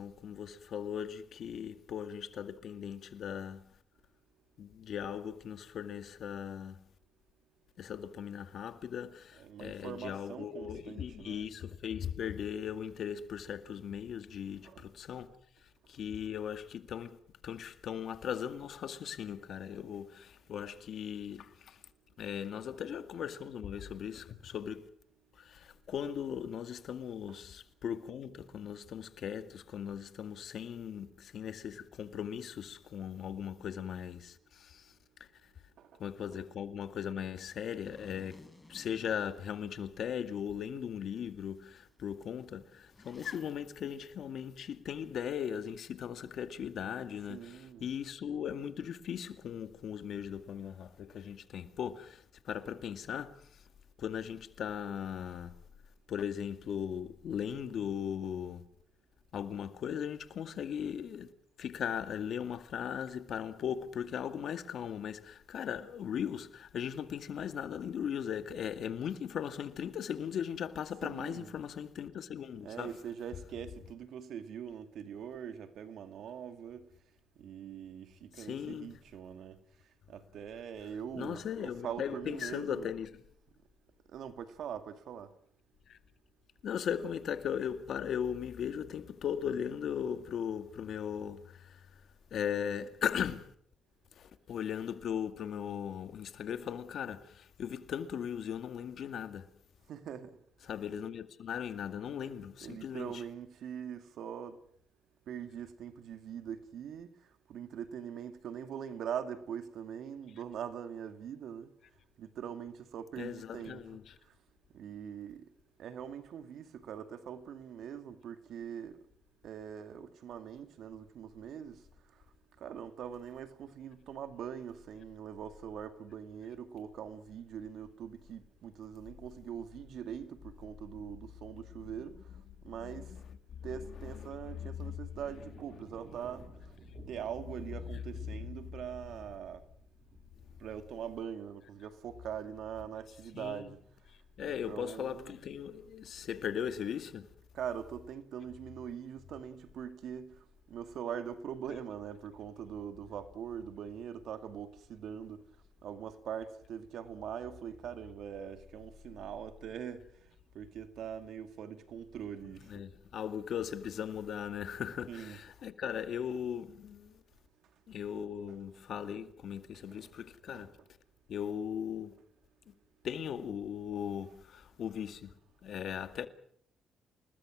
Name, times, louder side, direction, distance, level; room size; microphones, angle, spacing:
voice 1, 0.0-3.7 4.6-6.8 7.8-15.3 15.9-21.8 22.2-24.9 25.4-35.0 36.0-38.4 38.7-53.6 54.0-55.6 56.1-58.6 59.3-61.3 61.6-73.0 78.3-78.9 81.2-83.1 85.9-86.0 86.6-92.0 92.3-93.5 94.2-99.5 100.7-103.2 113.2-114.1 132.8-133.2 133.6-134.9 143.3-143.7 144.4-147.3 162.7-167.2 167.9-170.7 171.3-172.1 173.0-175.3 175.6-176.3, left 8 dB, 65° left, 2.1 m, -38 dB
voice 2, 9.4-11.4 14.6-14.9 35.8-35.9 47.3-47.9 71.0-71.5 72.6-76.9 77.4-79.6 80.1-82.9 84.1-85.3 99.9-100.4 102.2-102.3 102.6-104.6 105.3-107.1 107.5-111.7 112.2-113.8 114.7-115.4 115.8-119.0 119.4-121.8 122.6-132.2 132.6-133.1 133.6-136.5 137.1-139.6 140.6-143.8 144.4-145.3 147.5-155.5 155.8-160.1 160.5-162.6 165.1-165.4 169.9-170.0 170.5-170.7, right 8 dB, 75° right, 2.4 m, -42 dB
Zipper (clothing), 37.8-40.1 40.6-40.7 41.1-41.2 41.5-43.5, left 2 dB, 15° left, 4.9 m, -57 dB
sound 1, 135.3-141.0, right 6 dB, 55° right, 2.9 m, -54 dB
28.5 x 20.0 x 6.4 m
cardioid pair, 90°, 0 cm